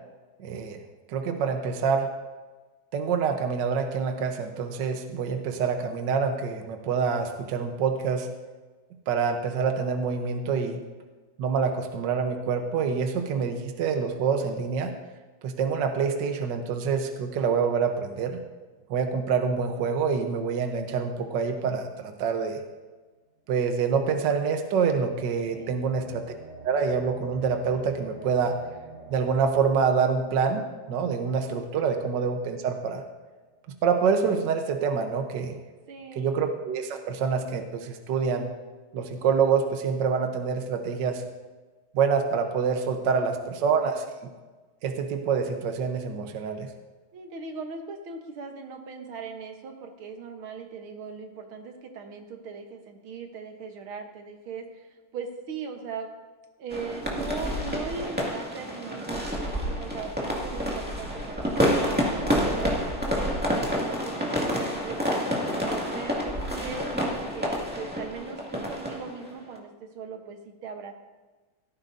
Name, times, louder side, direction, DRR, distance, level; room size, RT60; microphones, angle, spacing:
voice 1, 0.4-0.8 1.1-2.1 2.9-8.3 9.1-10.8 11.4-14.9 15.4-18.4 18.9-22.6 23.5-26.2 26.6-28.6 29.1-33.0 33.8-35.6 36.2-38.5 38.9-41.2 41.9-44.3 44.8-46.7, right 6 dB, 65° right, 5 dB, 1.5 m, -26 dB
sound 1, 24.2-33.8, right 2 dB, 40° right, 4.1 m, -47 dB
voice 2, 25.5-26.0 35.9-36.4 43.2-43.5 47.1-56.1 56.6-65.2 65.5-66.2 66.5-70.9, right 5 dB, 80° right, 4 dB, 2.0 m, -39 dB
sound 2, 56.7-69.6, equal, 5° right, 2.0 m, -28 dB
17.0 x 14.0 x 2.7 m, 1.3 s
omnidirectional pair, 2.3 m